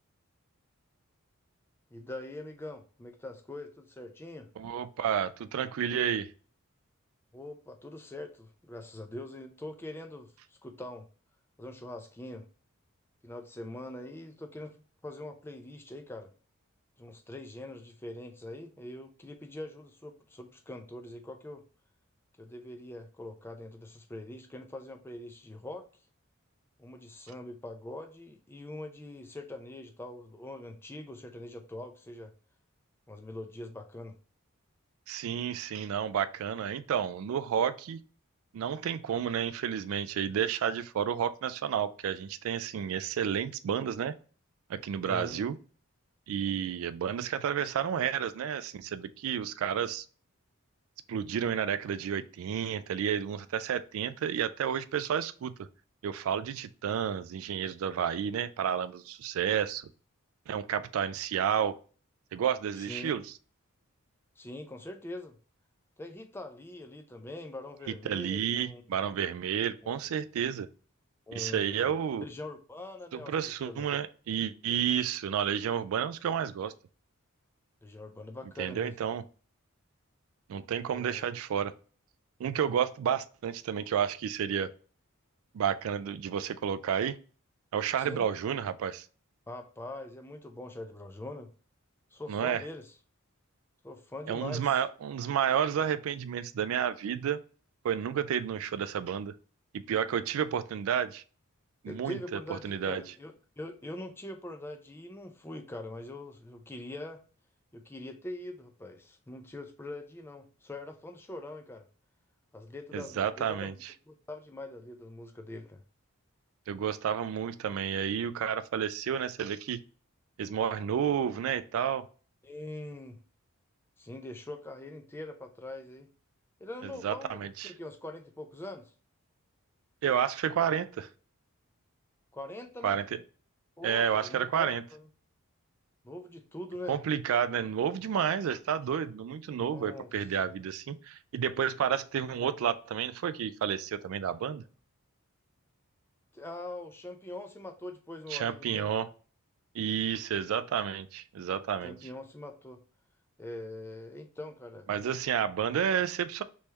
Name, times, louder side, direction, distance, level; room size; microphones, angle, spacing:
voice 1, 1.9-4.5 7.3-11.1 11.6-12.5 13.2-14.8 15.0-16.3 17.0-21.6 22.4-25.9 26.8-32.3 33.1-34.2 45.0-45.4 62.8-63.3 64.4-65.4 66.0-68.8 69.8-70.1 71.3-71.9 72.2-73.9 74.3-74.4 77.8-78.9 80.9-81.3 88.0-88.3 89.5-91.5 92.1-92.9 93.8-94.8 101.9-107.2 107.7-111.8 112.5-115.8 122.4-123.2 124.0-126.1 126.6-128.9 132.3-133.0 133.8-135.0 136.0-137.0 139.7-140.1 146.3-148.9 151.8-152.8 153.4-154.9, left 1 dB, 10° left, 0.4 m, -43 dB
voice 2, 4.6-6.3 35.1-38.0 38.5-44.1 44.7-45.6 46.3-50.0 51.1-55.5 56.0-59.9 60.5-61.8 62.3-63.2 68.0-70.7 71.4-72.2 73.1-76.7 78.6-79.2 80.5-81.7 82.4-84.7 85.5-87.2 87.7-89.1 92.3-92.6 94.3-97.4 97.8-99.3 99.9-101.2 101.8-103.0 112.9-113.9 116.7-119.8 120.4-122.1 126.8-127.7 130.0-131.1 132.8-133.0 133.8-134.8 136.9-144.6 148.3-149.1 149.7-152.0 154.9-156.4, right 8 dB, 70° right, 0.3 m, -31 dB
3.4 x 3.1 x 2.7 m
head